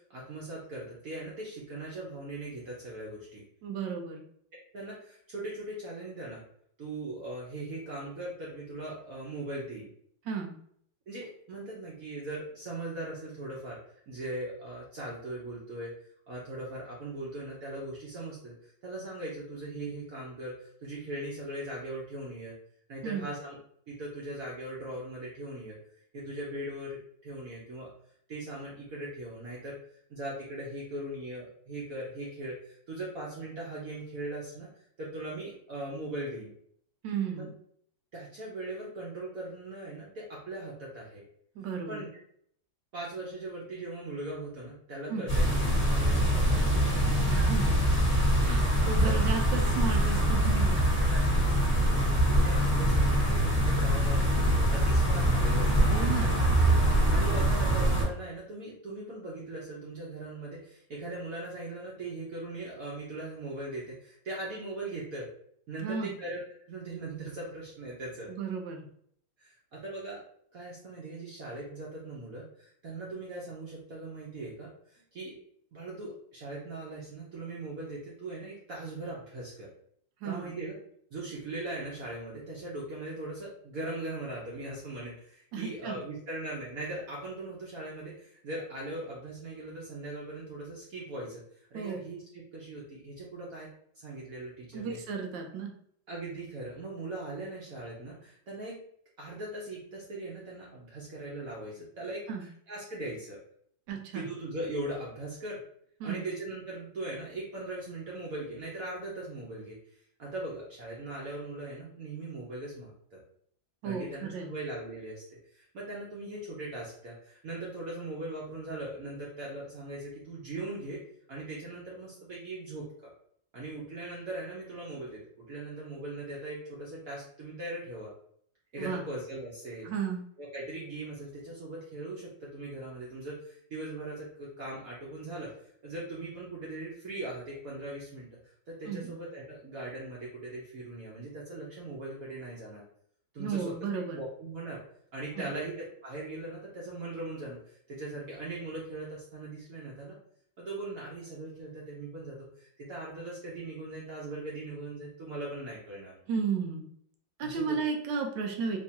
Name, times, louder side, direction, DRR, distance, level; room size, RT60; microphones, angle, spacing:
voice 1, 0.1-3.4 4.7-6.4 6.8-9.9 11.1-13.8 14.1-15.9 16.3-22.5 22.9-23.6 23.9-25.8 26.1-27.9 28.3-29.8 30.1-34.7 35.0-36.5 37.3-37.5 38.1-41.2 41.9-42.1 42.9-47.5 48.6-48.8 49.0-49.1 51.1-51.2 51.7-56.4 57.1-65.3 65.7-68.3 69.4-70.2 70.5-75.3 75.7-79.7 80.2-80.8 81.1-91.4 91.7-95.0 96.1-98.8 99.2-103.4 104.1-105.6 106.0-109.8 110.2-113.2 113.8-115.2 115.5-121.0 121.3-123.1 123.5-125.2 125.5-128.1 128.7-129.9 130.4-138.3 138.7-142.8 143.3-143.7 144.1-144.8 145.1-145.7 146.0-150.2 150.6-156.1 157.4-157.8, right 2 dB, 55° right, -5 dB, 1.2 m, -40 dB
voice 2, 3.6-4.2 10.3-10.6 23.0-23.3 37.0-37.5 41.6-42.0 45.1-45.3 47.3-47.8 48.4-50.8 55.9-56.4 65.8-66.1 68.3-68.9 80.2-80.6 85.5-86.0 91.7-92.0 94.7-95.7 102.3-102.5 103.9-104.3 106.0-106.2 113.8-114.5 128.8-129.0 129.8-130.2 138.9-139.2 143.4-144.2 145.4-145.5 156.3-156.9 157.4-158.8, right 5 dB, 80° right, 2 dB, 1.3 m, -34 dB
sound 1, 45.3-58.0, right 1 dB, 5° right, 1.2 m, -24 dB
3.5 x 3.0 x 2.7 m, 0.65 s
omnidirectional pair, 2.0 m